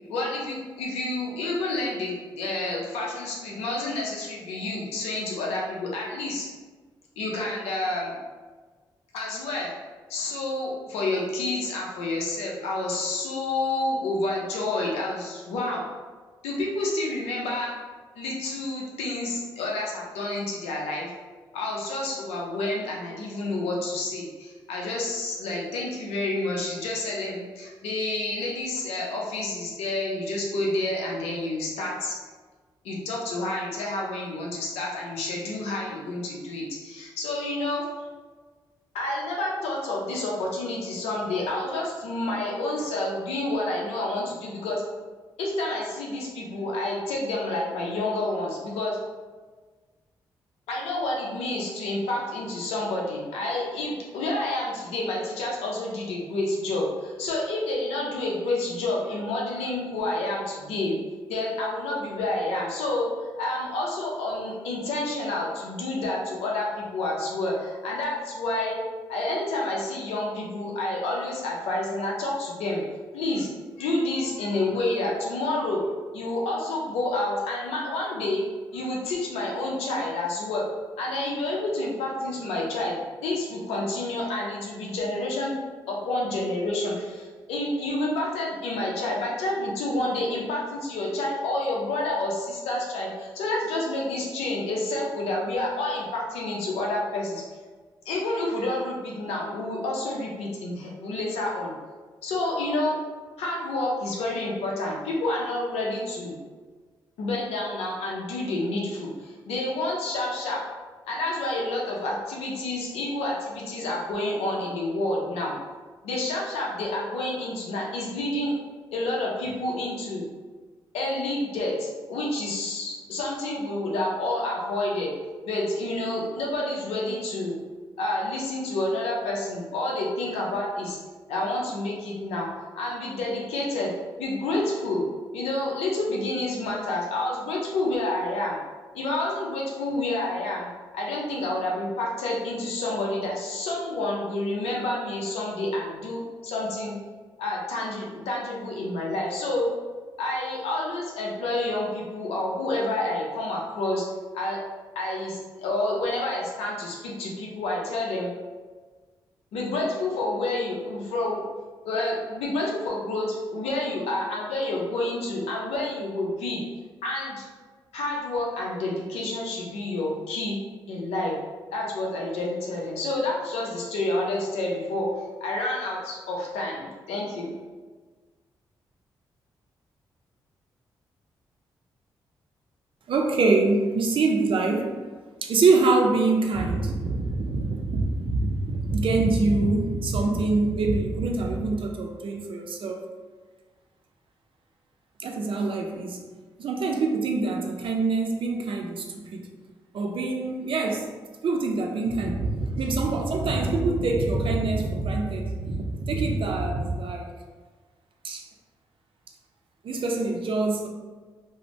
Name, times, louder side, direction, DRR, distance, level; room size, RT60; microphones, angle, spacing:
voice 1, 0.1-6.5 7.2-8.2 9.1-9.7 10.1-15.8 16.4-17.7 18.2-21.1 21.5-32.2 32.8-37.8 38.9-44.8 45.4-49.0 50.7-61.0 61.3-63.1 63.4-68.8 69.1-72.8 73.1-73.5 73.8-75.9 76.1-78.4 78.7-80.7 81.0-85.5 85.9-97.4 98.1-101.7 102.2-103.0 103.4-106.4 107.2-110.6 111.0-115.6 116.0-118.5 118.9-120.2 120.9-125.1 125.5-127.6 128.0-131.0 131.3-132.5 132.8-133.9 134.2-135.0 135.3-138.6 138.9-146.9 147.4-149.7 150.2-154.1 154.3-154.6 155.0-158.3 159.5-161.4 161.8-166.6 167.0-167.5 167.9-170.6 170.9-171.3 171.7-175.1 175.4-177.5, left 2 dB, 85° left, -2 dB, 0.6 m, -29 dB
voice 2, 183.1-185.0 185.4-193.0 195.2-196.2 196.6-199.5 199.9-201.1 201.4-207.3 208.2-208.5 209.8-210.9, right 3 dB, 60° right, 3 dB, 0.4 m, -25 dB
2.5 x 2.0 x 3.0 m, 1.4 s
supercardioid pair, 45°, 10 cm